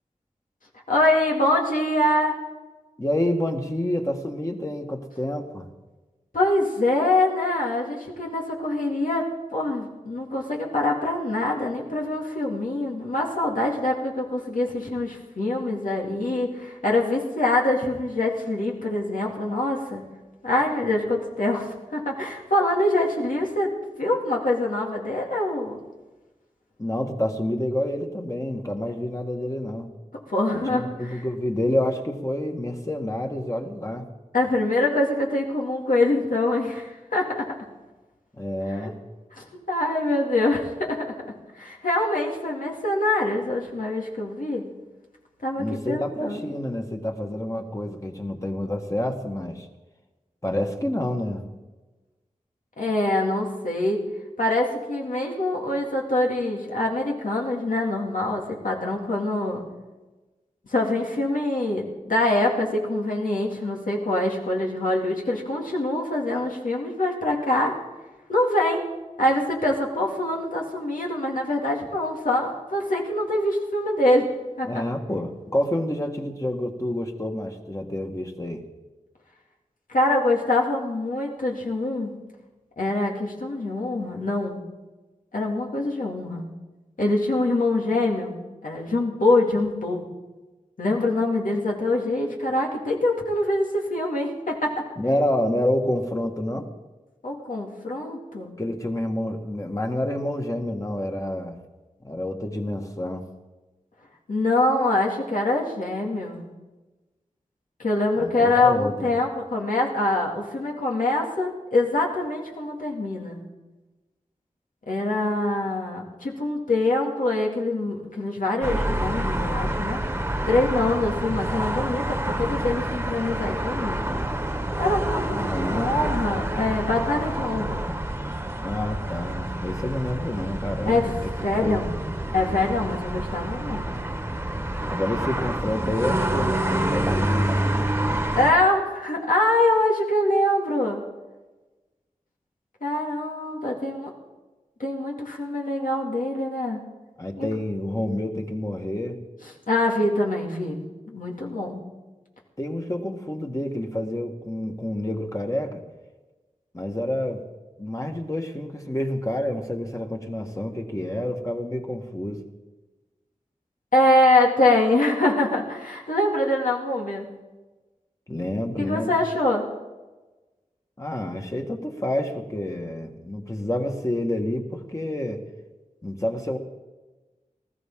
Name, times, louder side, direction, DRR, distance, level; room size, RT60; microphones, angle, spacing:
voice 1, 0.9-2.4 6.3-20.0 20.4-23.7 24.0-25.8 30.3-31.2 34.3-37.5 38.8-38.9 39.3-41.3 41.5-44.6 45.4-46.4 52.8-54.0 54.4-59.6 60.7-67.8 68.3-68.9 69.2-74.3 74.6-74.8 79.9-82.1 82.8-84.6 85.3-86.4 87.0-90.0 90.8-94.9 97.2-98.5 104.3-106.4 107.8-113.4 114.9-120.2 120.5-124.0 124.8-127.9 130.8-131.9 132.3-133.9 138.4-141.0 142.8-144.1 144.8-146.8 147.4-147.5 149.7-150.8 151.1-151.8 163.9-167.3 168.8-169.7, left 2 dB, 90° left, -1 dB, 2.5 m, -24 dB
voice 2, 3.0-5.7 26.8-29.9 30.5-34.1 38.3-39.0 45.6-49.7 50.4-51.4 74.6-78.6 95.0-96.7 98.6-101.6 102.0-103.2 108.1-109.1 125.2-125.9 128.6-131.1 131.4-131.8 134.9-137.6 147.2-149.2 152.6-155.8 156.7-157.4 157.8-162.4 168.3-169.1 171.0-175.4 176.0-176.6, left 1 dB, 25° left, 3 dB, 1.7 m, -28 dB
Day Traffic - City Life, 118.6-138.5, right 1 dB, 15° right, 1.4 m, -27 dB
19.5 x 14.0 x 3.8 m, 1.2 s
wide cardioid pair, 65°, 14 cm